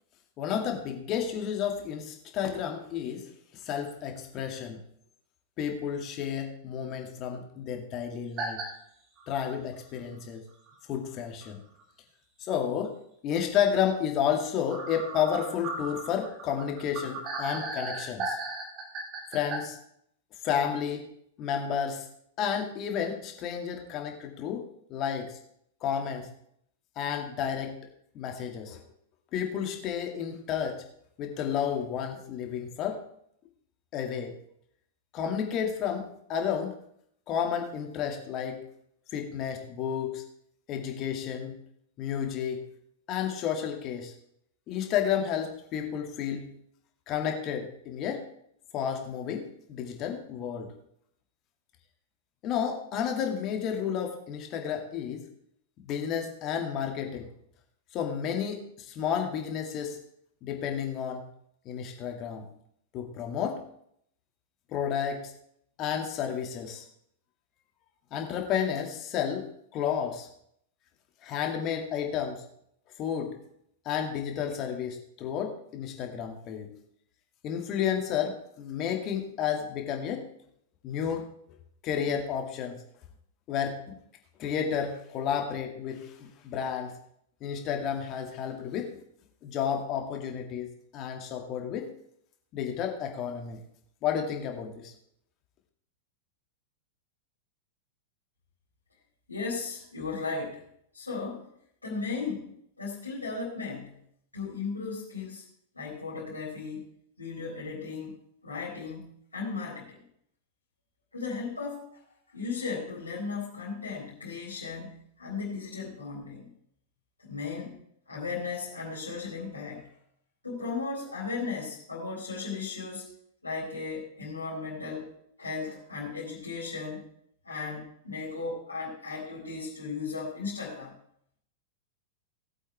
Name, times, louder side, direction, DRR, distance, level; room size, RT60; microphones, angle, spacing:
voice 1, 0.4-4.8 5.6-8.6 9.3-10.4 10.9-11.6 12.4-12.9 13.2-18.4 19.3-19.8 20.4-21.1 21.4-22.1 22.4-25.4 25.8-26.3 27.0-27.7 28.1-28.8 29.3-30.8 31.2-33.0 33.9-34.3 35.1-36.7 37.3-38.6 39.1-40.2 40.7-41.6 42.0-42.6 43.1-44.1 44.7-46.5 47.1-48.2 48.7-50.7 52.4-55.3 55.8-57.3 57.9-60.0 60.4-61.2 61.6-62.4 62.9-63.6 64.7-65.3 65.8-66.8 68.1-69.5 69.7-70.3 71.2-72.4 73.0-73.4 73.9-76.7 77.4-80.3 80.8-81.3 81.8-82.8 83.5-84.0 84.4-86.9 87.4-89.0 89.4-90.7 90.9-91.9 92.5-93.6 94.0-94.9, left 8 dB, 35° left, 3 dB, 2.2 m, -31 dB
sound 1, 8.4-8.7 9.2-9.3 10.7-10.8 11.4-11.5 11.8-11.9 14.7-19.6, right 3 dB, 35° right, 2.8 m, -36 dB
voice 2, 99.3-100.6 100.9-101.5 101.8-104.0 104.3-105.4 105.7-106.8 107.2-110.0 111.1-111.8 112.3-116.5 117.2-117.8 118.1-119.9 120.4-123.1 123.4-125.1 125.4-127.1 127.4-130.9, left 4 dB, 80° left, -7 dB, 4.1 m, -36 dB
18.5 x 8.1 x 3.5 m, 0.70 s
figure-of-eight pair, 95°, 0 cm